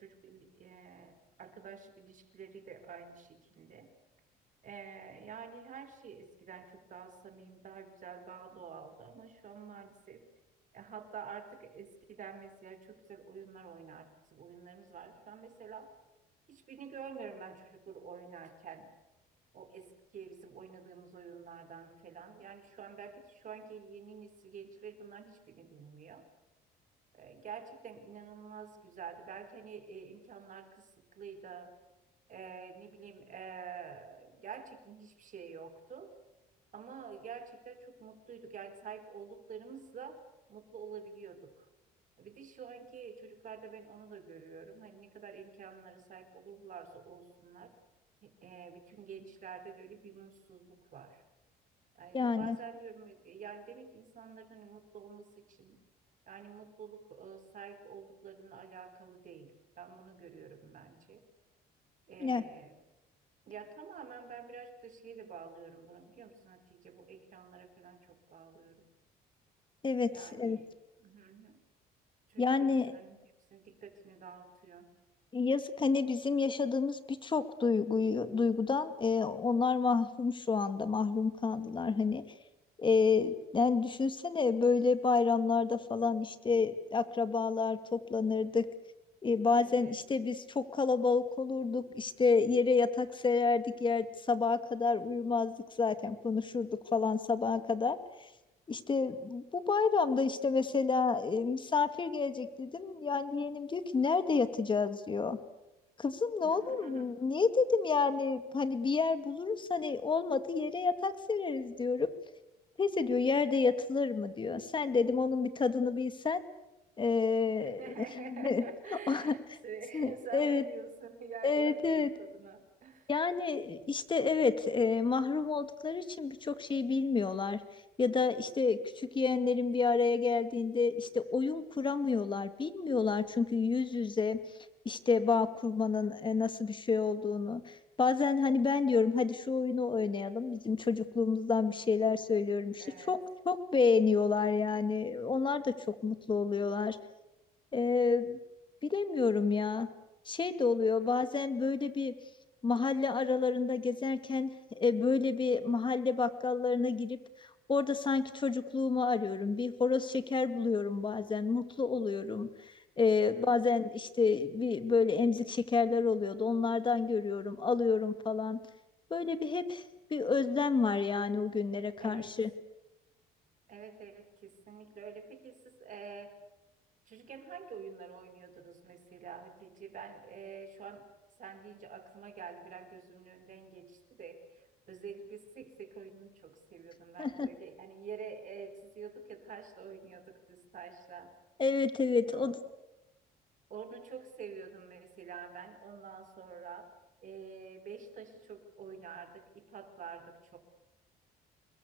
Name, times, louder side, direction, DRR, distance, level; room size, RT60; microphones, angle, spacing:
voice 1, 0.0-3.9 4.6-10.2 10.7-15.9 16.5-18.9 19.5-26.3 27.1-31.8 32.3-36.2 36.7-40.2 40.5-41.7 42.2-47.7 48.2-51.2 51.9-55.8 56.3-61.3 62.1-62.8 63.5-68.9 70.1-70.7 71.0-71.6 72.3-73.2 73.5-74.9 89.6-90.0 106.4-107.1 117.6-123.1 142.8-143.2 163.3-163.8 172.0-172.3 173.7-176.4 177.1-181.1 181.4-191.3 192.2-192.6 193.7-196.9 197.2-200.6, right 6 dB, 50° right, 8 dB, 4.6 m, -48 dB
voice 2, 52.1-52.6 62.2-62.4 69.8-70.6 72.4-72.9 75.3-82.2 82.8-88.7 89.2-98.3 98.7-105.4 106.0-112.1 112.8-116.4 117.0-117.8 118.2-118.6 119.1-119.3 119.9-120.6 121.4-122.1 123.1-127.6 128.0-134.4 134.9-143.2 143.5-147.0 147.7-148.4 148.8-149.9 150.3-152.1 152.6-168.6 169.1-169.8 170.1-172.5 187.2-187.5 191.6-192.5, left 4 dB, 30° left, 11 dB, 2.2 m, -30 dB
27.0 x 22.0 x 8.3 m, 0.96 s
cardioid pair, 110°, 17 cm